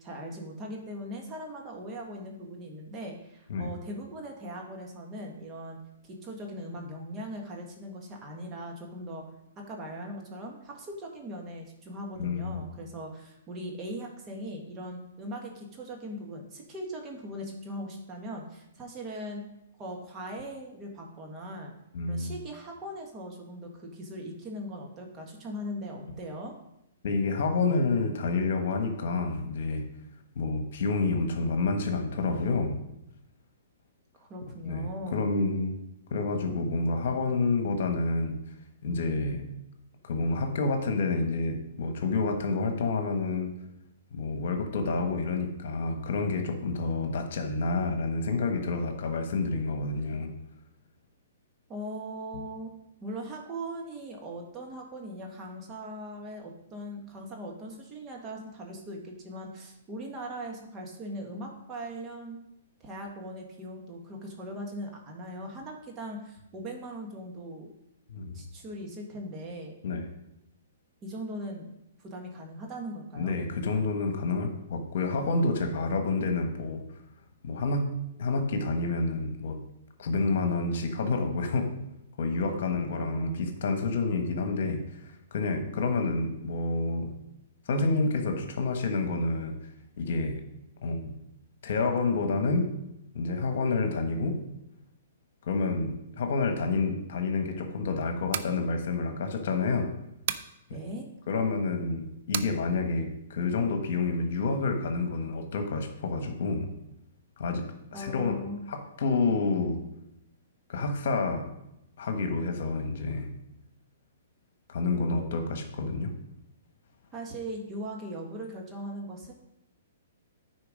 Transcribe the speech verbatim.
잘 알지 못하기 때문에 사람마다 오해하고 있는 부분이 있는데 어, 음, 대부분의 대학원에서는 이런 기초적인 음악 역량을 가르치는 것이 아니라 조금 더 아까 말하는 것처럼 학술적인 면에 집중하거든요. 음, 그래서 우리 A 학생이 이런 음악의 기초적인 부분, 스킬적인 부분에 집중하고 싶다면 사실은 어, 과외를 받거나 그런 실기 음. 학원에서 조금 더 그 기술을 익히는 건 어떨까 추천하는데 어때요? 근데 이게 학원을 다니려고 하니까 이제 뭐 비용이 엄청 만만치가 않더라고요. 네, 그렇군요. 그럼 그래가지고 뭔가 학원보다는 이제 그 뭔가 학교 같은 데는 이제 뭐 조교 같은 거 활동하면은 뭐 월급도 나오고 이러니까 그런 게 조금 더 낫지 않나라는 생각이 들어서 아까 말씀드린 거거든요. 어, 물론 학원이 어떤 학원이냐, 강사의 어떤, 강사가 어떤 수준이냐에 따라서 다를 수도 있겠지만, 우리나라에서 갈 수 있는 음악 관련 대학원의 비용도 그렇게 저렴하지는 않아요. 한 학기당 오백만 원 정도 음, 지출이 있을 텐데, 네. 이 정도는 부담이 가능하다는 네, 걸까요? 그 정도는 가능할 것 같고요. 학원도 제가 알아본 데는 뭐, 뭐 한 학, 한 학기 다니면은 뭐 구백만 원씩 하더라고요. 거의 유학 가는 거랑 비슷한 수준이긴 한데, 그냥 그러면은 뭐 선생님께서 추천하시는 거는 이게 어, 대학원보다는 이제 학원을 다니고, 그러면 학원을 다닌, 다니는 게 조금 더 나을 것 같다는 말씀을 아까 하셨잖아요. 네. 네. 그러면은 이게 만약에 그 정도 비용이면 유학을 가는 거는 어떨까 싶어가지고 아직 새로운 어, 학부 그 학사 학위로 해서 이제 가는 거는 어떨까 싶거든요. 사실 유학의 여부를 결정하는 것은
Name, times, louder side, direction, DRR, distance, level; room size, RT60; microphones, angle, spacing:
voice 1, 0.0-5.8 6.0-9.2 9.7-19.4 19.8-21.7 22.0-26.5 34.2-35.3 51.7-52.7 53.0-62.4 62.8-67.7 68.3-69.7 71.0-71.7 72.0-73.4 82.4-83.4 100.7-101.1 107.9-108.6 117.1-119.3, equal, 25° right, 1 dB, 1.7 m, -40 dB
voice 2, 12.2-12.6 21.9-22.3 27.0-29.8 30.3-32.8 34.6-35.8 36.1-38.4 38.8-39.5 40.0-43.5 44.1-50.3 68.1-68.3 69.8-70.0 73.1-76.8 77.4-77.9 78.2-79.6 80.0-81.7 82.2-87.2 87.7-89.6 90.0-90.4 90.8-91.2 91.6-92.7 93.1-94.4 95.4-99.9 100.7-100.8 101.3-106.7 107.4-109.8 110.7-111.5 112.0-113.3 114.7-116.1, left 3 dB, 60° left, 5 dB, 1.4 m, -29 dB
sound 1, 98.1-98.6 100.3-100.5 102.3-102.5, right 10 dB, 55° right, 0.5 m, -32 dB
9.6 x 4.6 x 5.1 m, 0.84 s
hypercardioid pair, 130°, 0 cm